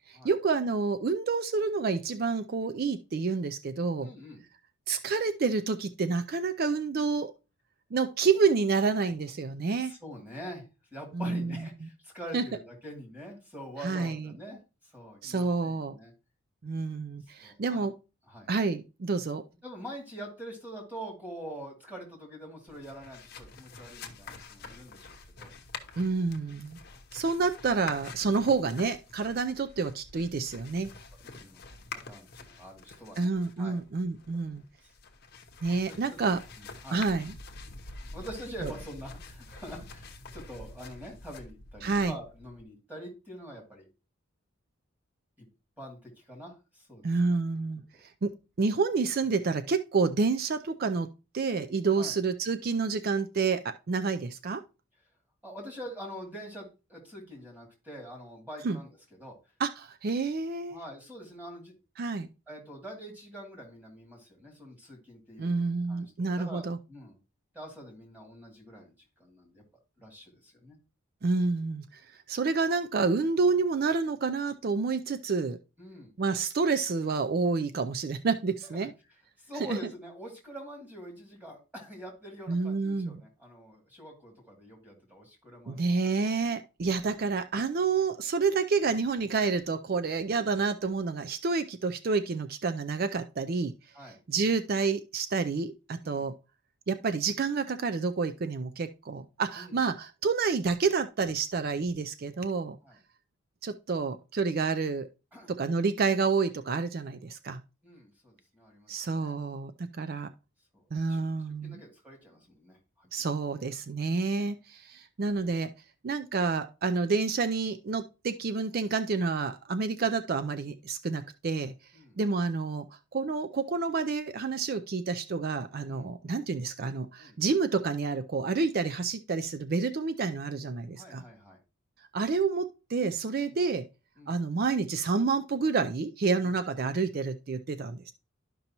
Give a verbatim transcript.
よくあの、運動するのが一番こういいって言うんですけど、うんうん。疲れてる時ってなかなか運動の気分にならないんですよね。そうね。やっうーぱりね、ん。疲れてるだけにね、そう、わざわざはい。ね、そう、言いませんよそね。う。うーん。そう、までもはい。はい、どうぞ。多分毎日やってる人だと、こう疲れた時でもそれをやらないとちょっと気持ち悪いみたいな人もいるんでしょうけど。うーん。そうなったら、その方がね、体にとってはきっといいですよね。うん、パターンとしてある人はね、うんうはい。んうんうん。ね、なんかうん、はい。はい。私たちはやっぱそんなちょっとあのね、食べに行ったりとはい。か、飲みに行ったりっていうのがやっぱり一般的かな。そううーですね。ん。に日本に住んでたら結構電車とか乗って移動はい。する通勤の時間って、あ、長いですか？あ、私はあの電車、あ、通勤じゃなくて、あのバイクなんふん。ですけど。あ、へえ。はい、そうですね。あのじはい。えっとだいたいいちじかんぐらいみんな見ますよね、その通勤っていううーのに関ん、しては。なだからるほど。うん。で、朝でみんなおんなじぐらいの時間なんで、やっぱラッシュですよね。うーん。それがなんか運動にもなるのかなと思いつつ、うん。ま、ストレスは多いかもしれないですね。そうですね、おしくらまんじゅうをいちじかんやってるよううな感じでーん。しょうね。あの小学校とかでよくやってたおしくらまんじゅう。ねえ。いやだからあの、それだけが日本に帰ると、これ嫌だなと思うのが、一駅と一駅の期間が長かったり、はい。渋滞したり、あうん。と、やっぱり時間がかかる、どこ行くにも結構。あ、うん。まあ、都内だけだったりしたらいいですけど、はい。ちょっと距離があるとか、乗り換えが多いとかあるじゃないですか。うん、そうですね、ありますよね。そう、だから、そう、うーしゅ出勤だけん。で疲れちゃいますもんね、はっきり言って。そうですね。なので、なんかあの電車に乗って気分転換っていうのは、アメリカだとあまり少なくて、うん。でもあの、このここの場で話を聞いた人が、あうん。の、何て言うんですか、あの、うん。ジムとかにあるこう歩いたり走ったりするベルトみたいのあるじゃないですはいか。はいはい。あれを持って、それでうん。あの毎日さんまんぽぐらい部屋の中で歩いてるって言ってたんです。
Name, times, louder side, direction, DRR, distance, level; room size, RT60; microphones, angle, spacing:
voice 1, 0.1-4.1 4.9-7.3 7.9-9.9 11.1-11.9 12.3-12.4 13.8-14.3 15.2-16.0 16.6-17.9 18.5-19.4 26.0-26.8 27.1-30.9 33.2-34.6 35.6-36.4 36.9-37.3 38.6-38.7 41.8-42.1 47.0-51.1 51.3-54.6 58.6-58.8 59.6-60.8 62.0-62.3 65.4-66.8 71.2-71.8 72.3-75.6 76.2-78.9 79.7-79.8 82.5-83.2 85.7-93.7 94.3-96.3 96.9-102.8 103.6-105.1 105.5-107.6 108.9-110.3 110.9-111.8 113.1-115.7 116.0-121.7 122.2-122.9 123.1-131.2 132.1-133.9 134.3-138.1, right 4 dB, 45° right, 10 dB, 0.4 m, -29 dB
voice 2, 4.0-4.4 9.8-16.1 17.4-17.9 18.3-18.5 19.6-25.5 31.3-31.6 32.1-33.3 33.6-33.8 34.5-34.9 35.7-36.0 36.6-37.0 38.1-43.9 45.4-45.5 45.8-47.4 47.9-48.0 51.9-52.1 55.4-59.4 60.7-61.7 62.1-67.2 67.5-69.6 70.0-70.8 75.8-76.1 78.6-78.9 79.4-86.1 87.0-87.2 93.9-94.2 96.0-96.3 99.5-99.8 102.8-103.0 105.3-105.5 107.8-109.4 110.7-111.2 111.6-113.3 121.9-122.2 125.9-126.1 127.2-127.4 131.0-131.6 133.4-133.6 134.2-134.4, equal, 10° right, -1 dB, 2.5 m, -45 dB
sound 1, 22.7-42.6, left 4 dB, 45° left, 0.9 m, -47 dB
12.0 x 5.3 x 2.9 m, 0.29 s
head